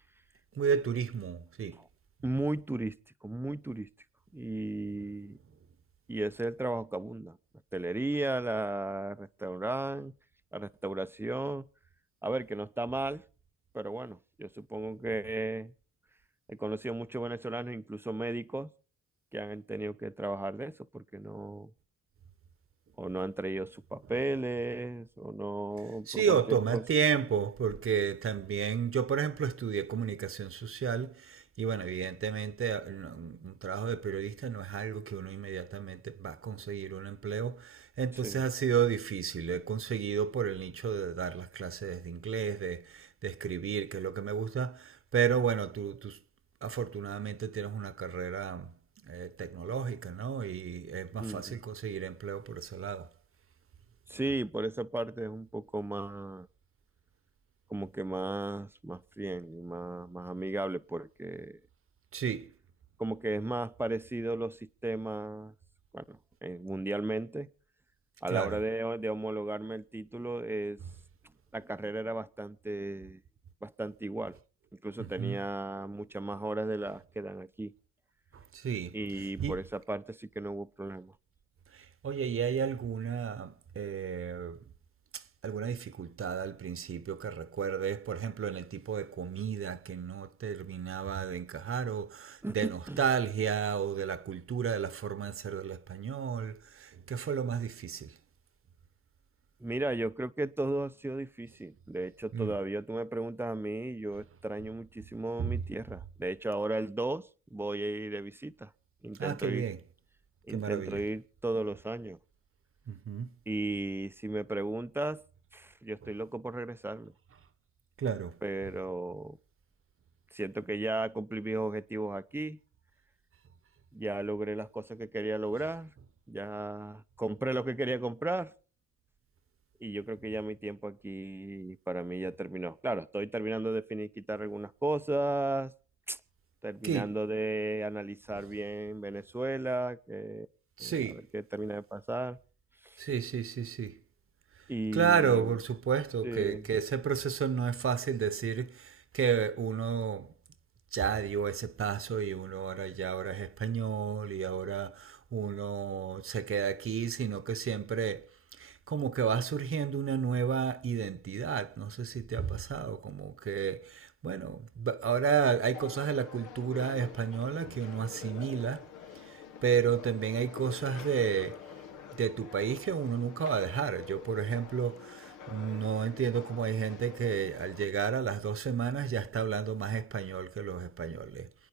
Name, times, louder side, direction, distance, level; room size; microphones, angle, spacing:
voice 1, 0.5-1.8 26.1-46.2 46.6-48.7 49.0-53.1 62.1-62.5 68.3-68.6 75.0-75.4 78.3-79.0 79.4-79.6 81.7-84.6 85.1-98.2 102.3-102.5 105.4-105.6 109.2-109.8 110.5-111.0 112.9-113.3 118.0-118.4 136.8-137.1 138.3-138.4 140.8-141.2 143.0-144.0 144.9-150.3 150.9-168.8 169.1-171.6 172.2-181.5, right 7 dB, 45° right, 1.2 m, -32 dB
voice 2, 2.2-3.9 4.3-5.4 6.1-7.4 7.7-10.1 10.5-11.7 12.2-13.2 13.7-15.7 16.5-18.7 19.3-21.7 23.0-26.8 38.2-38.4 51.2-51.6 54.1-56.5 57.7-61.6 63.0-65.5 65.9-67.5 68.2-70.8 71.5-73.2 73.6-74.4 74.8-77.7 78.9-81.1 92.4-93.0 99.6-108.7 109.0-109.7 110.5-112.2 113.5-115.2 115.5-117.1 118.4-119.4 120.3-122.6 123.9-125.9 126.3-128.5 129.8-135.7 136.1-136.2 136.6-140.5 140.8-142.4 142.8-143.1 144.7-145.5 146.2-146.6, right 2 dB, 10° right, 0.7 m, -35 dB
sound 1, 165.7-177.9, left 8 dB, 80° left, 1.6 m, -47 dB
28.0 x 9.4 x 5.2 m
cardioid pair, 90°, 30 cm